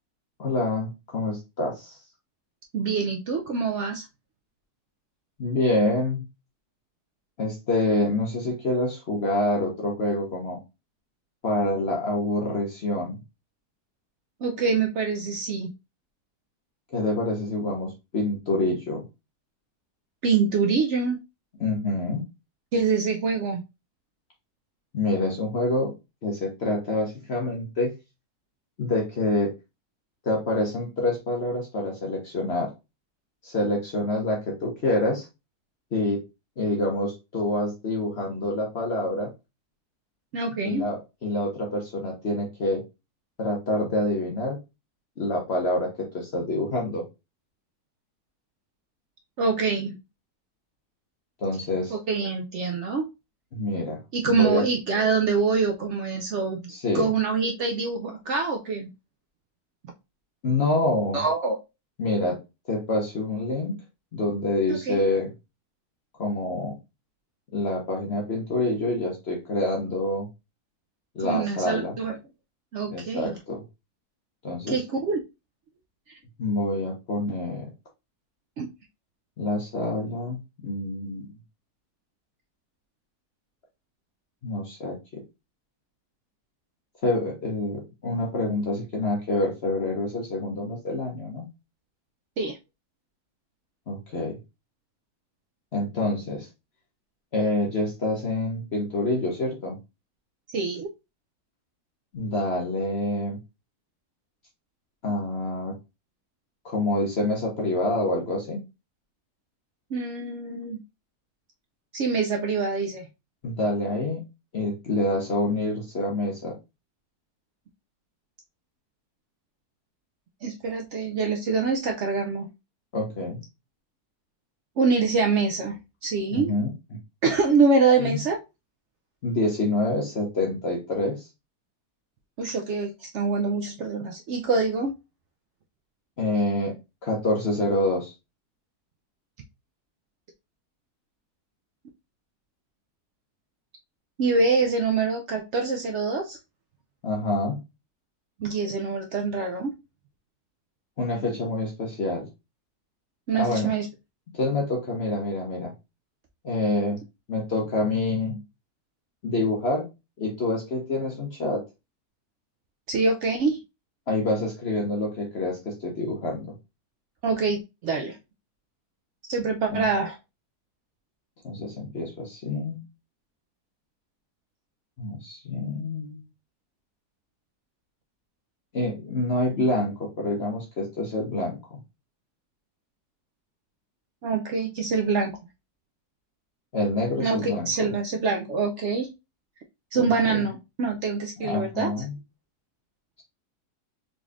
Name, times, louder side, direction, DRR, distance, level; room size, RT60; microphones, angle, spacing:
voice 1, 0.4-2.0 5.4-6.2 7.4-10.6 11.4-13.2 16.9-19.0 21.6-22.2 24.9-25.9 26.2-27.9 28.8-29.5 30.2-32.7 33.4-35.3 35.9-36.2 36.6-39.3 40.6-42.8 43.4-44.6 45.2-47.0 51.4-51.9 53.5-54.6 56.7-57.1 60.4-61.2 62.0-62.4 62.7-63.8 64.1-65.3 66.2-66.7 67.5-70.3 71.1-72.0 72.9-73.6 74.4-74.8 76.4-77.7 79.4-81.3 84.4-85.2 87.0-91.5 93.9-94.4 95.7-96.5 97.3-99.8 102.1-103.4 105.0-105.8 106.6-108.6 113.4-114.2 114.5-116.5 122.9-123.4 126.3-126.7 128.0-128.2 129.2-131.3 136.2-136.7 137.0-138.1 147.0-147.6 151.0-152.3 153.3-153.7 154.3-155.7 156.4-157.0 157.3-158.4 159.2-159.8 160.2-161.6 164.1-166.5 169.7-169.8 171.4-172.8 175.0-176.2 178.7-181.8 186.7-187.9 190.0-190.4 191.4-192.2, left 2 dB, 50° left, -1 dB, 0.9 m, -27 dB
voice 2, 2.7-4.1 14.4-15.7 20.2-21.2 22.7-23.6 40.3-40.8 49.4-49.9 51.9-53.1 54.1-58.9 61.1-61.6 64.7-65.0 71.2-72.2 72.7-73.3 74.7-75.2 78.6-78.7 92.4-92.6 100.5-100.9 109.9-110.8 111.9-113.1 120.4-122.5 124.8-126.5 127.2-128.4 132.4-134.9 144.2-146.4 148.4-149.7 153.3-153.9 162.9-163.6 167.2-168.2 169.3-170.2 184.2-185.4 187.2-189.1 189.9-191.9, right 4 dB, 70° right, 2 dB, 0.6 m, -25 dB
3.8 x 3.2 x 2.4 m, 0.25 s
omnidirectional pair, 1.7 m